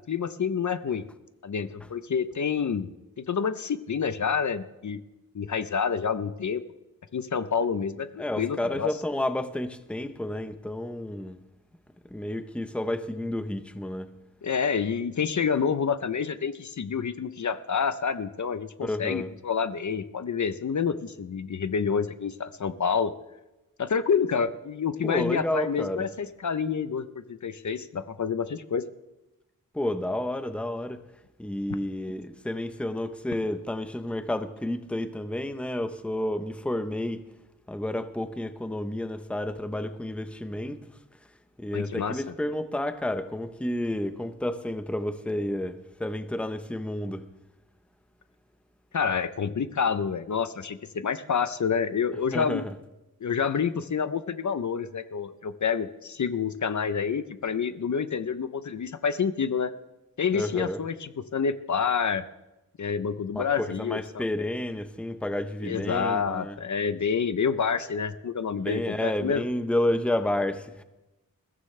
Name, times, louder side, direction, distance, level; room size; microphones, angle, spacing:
voice 1, 0.1-1.1 1.4-2.9 3.2-5.0 5.3-6.6 7.1-8.9 14.4-23.1 23.8-28.8 41.7-42.2 48.9-52.6 53.2-59.7 60.2-62.2 62.8-64.2 65.6-69.4, left 6 dB, 55° left, 0.7 m, -28 dB
voice 2, 8.2-11.4 12.1-14.1 18.8-19.3 25.0-26.1 29.7-31.0 31.4-37.2 37.7-40.8 41.6-47.3 52.3-52.7 60.3-60.8 63.3-66.6 68.5-70.8, left 1 dB, 5° left, 0.8 m, -30 dB
21.5 x 15.0 x 3.3 m
wide cardioid pair, 105°, 36 cm